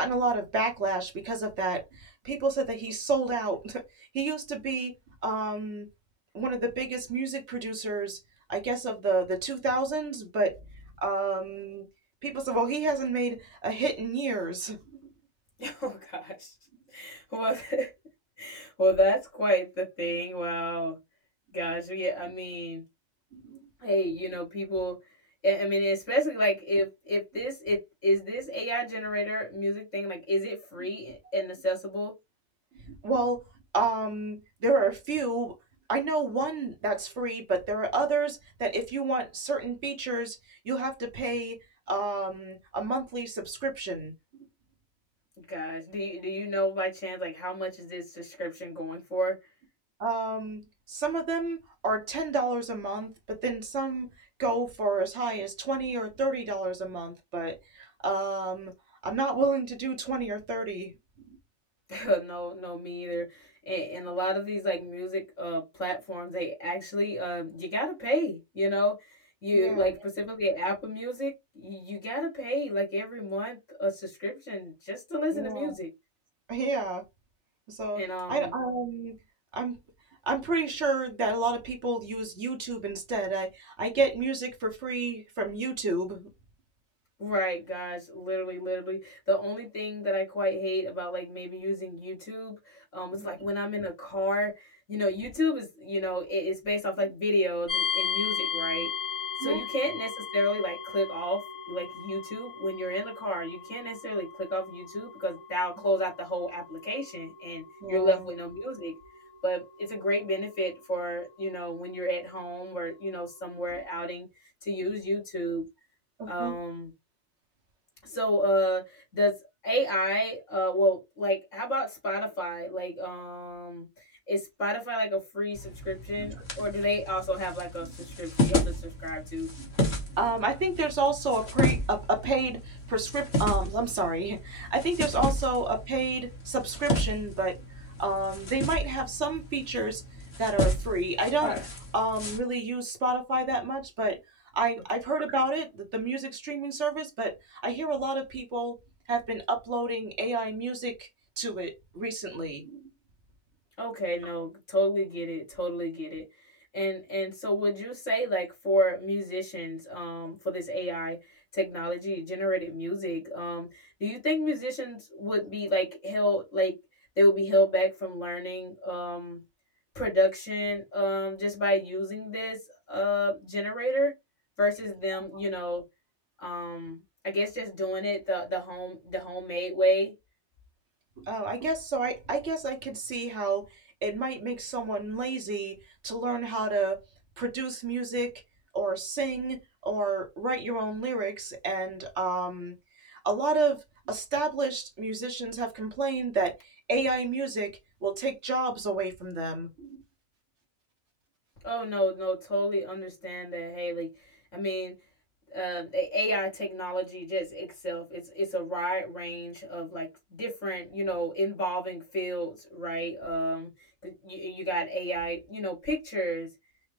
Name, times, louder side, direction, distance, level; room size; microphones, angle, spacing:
voice 1, 0.0-4.9 5.2-5.9 6.3-8.2 8.5-10.6 11.0-11.9 12.2-14.8 23.3-23.6 32.9-33.4 33.7-35.5 35.9-41.6 41.9-44.1 50.0-50.6 50.9-51.6 51.8-54.1 54.4-58.7 59.0-60.9 69.5-69.9 75.3-75.7 76.5-77.0 77.7-78.0 78.3-79.1 79.5-79.7 80.3-86.3 93.1-93.3 99.4-99.6 107.8-108.1 116.2-116.5 126.2-126.3 129.6-129.7 130.1-140.0 140.4-141.6 141.9-144.2 144.5-148.7 149.1-151.1 151.4-152.8 181.2-183.7 184.0-185.8 186.0-187.0 187.4-188.3 188.7-192.7 193.0-196.5 196.9-197.7 198.0-200.0, right 3 dB, 60° right, 1.3 m, -30 dB
voice 2, 15.6-16.5 16.9-17.9 18.4-21.0 21.5-22.8 23.8-25.0 25.4-32.1 45.4-49.4 61.9-69.0 69.4-75.9 77.9-78.5 87.2-98.9 99.4-109.0 109.4-114.3 114.6-115.7 116.3-116.9 118.0-119.4 119.6-123.9 124.3-129.5 135.1-135.3 153.8-156.2 156.7-166.8 167.2-169.4 169.9-172.6 172.9-174.1 174.6-175.8 176.4-180.1 201.6-204.3 204.5-204.9 205.5-213.7 214.0-216.5, equal, 65° left, 2.6 m, -30 dB
sound 1, 97.7-112.5, left 7 dB, 85° left, 3.1 m, -37 dB
sound 2, 125.5-142.4, left 1 dB, 50° left, 1.7 m, -32 dB
5.8 x 2.2 x 3.2 m
omnidirectional pair, 1.4 m